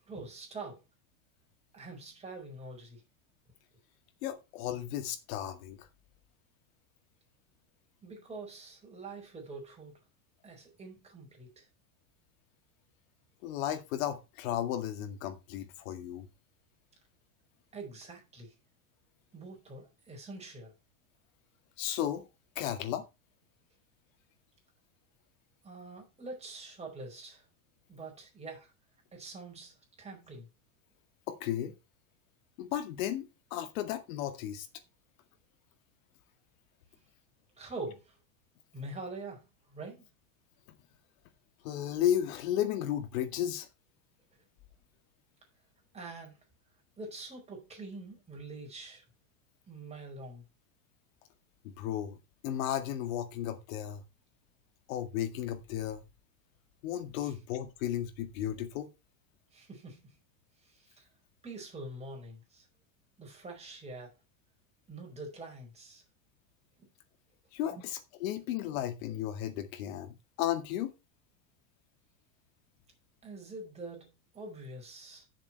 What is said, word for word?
Oh, stop. I am starving already. You're always starving. Because life without food is incomplete. Life without travel is incomplete for you. Exactly. Both are essential. So, Kerala, Uh, let's shortlist. But yeah, it sounds tempting. okay. But then, after that, Northeast. Oh, Meghalaya, right? Liv- living root bridges. And that super clean village, Mailong. Bro, imagine walking up there or waking up there. Won't those both feelings be beautiful? Peaceful mornings, the fresh air, no deadlines. You are escaping life in your head again, aren't you? Is it that obvious?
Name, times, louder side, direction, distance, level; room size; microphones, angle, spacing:
voice 1, 0.1-0.8 1.7-3.0 8.0-10.0 10.4-11.7 17.7-18.5 19.3-20.7 25.6-27.4 27.9-28.7 29.1-30.5 37.6-38.2 38.7-40.0 45.9-46.4 47.0-49.0 49.7-50.4 57.2-57.3 59.5-60.2 60.6-61.1 61.4-62.7 63.2-64.1 64.9-66.0 66.8-66.9 67.6-67.8 73.2-75.3, right 2 dB, 15° right, 5.1 m, -45 dB
voice 2, 4.2-5.9 13.4-16.3 21.8-22.3 22.6-23.0 31.3-31.7 32.6-34.7 41.6-43.7 51.6-52.2 52.4-54.0 54.9-56.0 56.8-58.9 67.5-70.9, left 11 dB, 65° left, 2.0 m, -34 dB
9.1 x 7.3 x 4.4 m
supercardioid pair, 130°, 42 cm